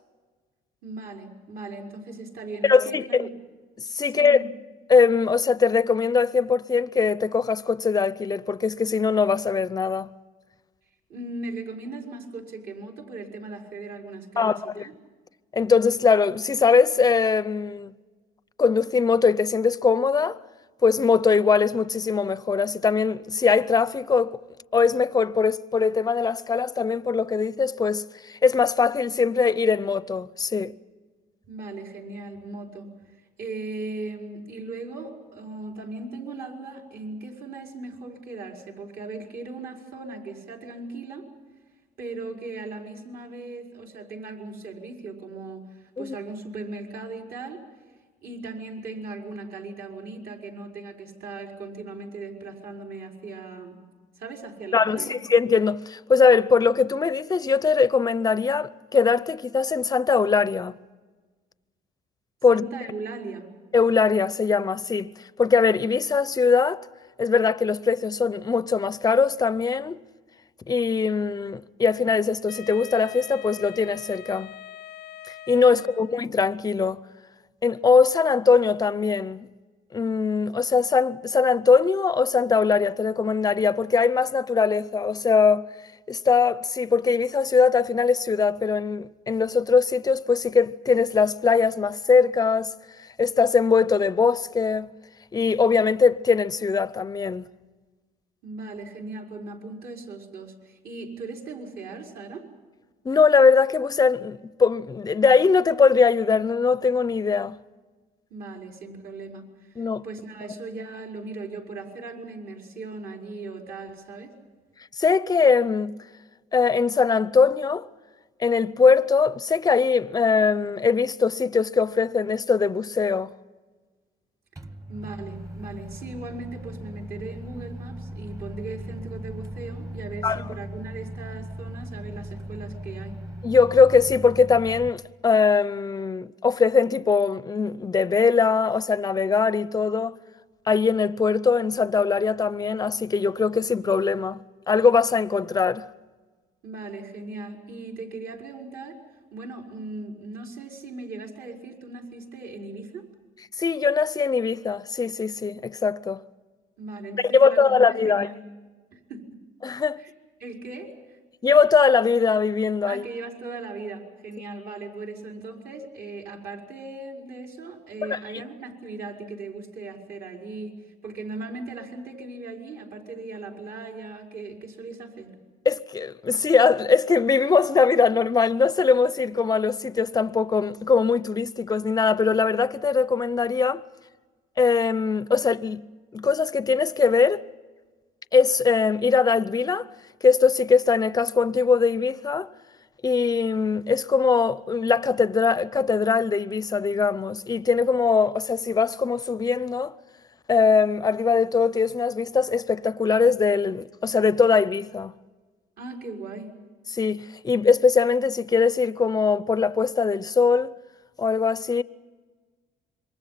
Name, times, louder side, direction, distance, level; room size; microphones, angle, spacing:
voice 1, 0.8-3.3 4.0-4.5 11.1-14.9 31.5-32.9 33.4-41.3 42.0-47.6 48.2-53.8 54.2-55.2 62.5-63.5 75.7-75.8 98.4-102.5 108.3-114.3 124.9-133.2 146.6-149.0 149.3-153.1 156.8-158.4 158.9-159.3 160.0-160.1 160.4-161.2 162.9-170.7 171.0-175.3 205.8-206.5, right 3 dB, 65° right, 5.2 m, -38 dB
voice 2, 2.6-3.2 3.8-4.4 4.9-10.1 14.4-14.9 15.5-17.9 18.6-20.4 20.8-24.4 24.7-30.7 46.0-46.2 54.7-60.8 62.4-62.7 63.7-65.1 65.4-66.8 67.2-70.0 70.7-74.5 75.5-77.0 77.6-79.5 79.9-85.6 86.1-92.7 93.2-94.9 95.3-97.5 103.0-107.6 109.8-110.0 115.0-116.0 116.5-117.9 118.4-123.3 130.2-130.4 133.4-140.2 140.7-144.4 144.7-145.9 153.6-156.2 157.3-158.3 159.6-160.0 161.4-163.0 168.1-168.2 175.7-183.8 184.6-185.8 186.1-187.4 188.3-189.9 190.2-192.5 193.0-199.9 200.5-205.1 206.9-210.7 211.2-211.8, left 5 dB, 20° left, 0.6 m, -21 dB
Wind instrument woodwind instrument, 72.5-76.3, left 11 dB, 90° left, 0.7 m, -42 dB
Microwave oven, 124.6-134.9, right 1 dB, 20° right, 1.1 m, -38 dB
27.0 x 24.0 x 5.8 m
cardioid pair, 110°, 17 cm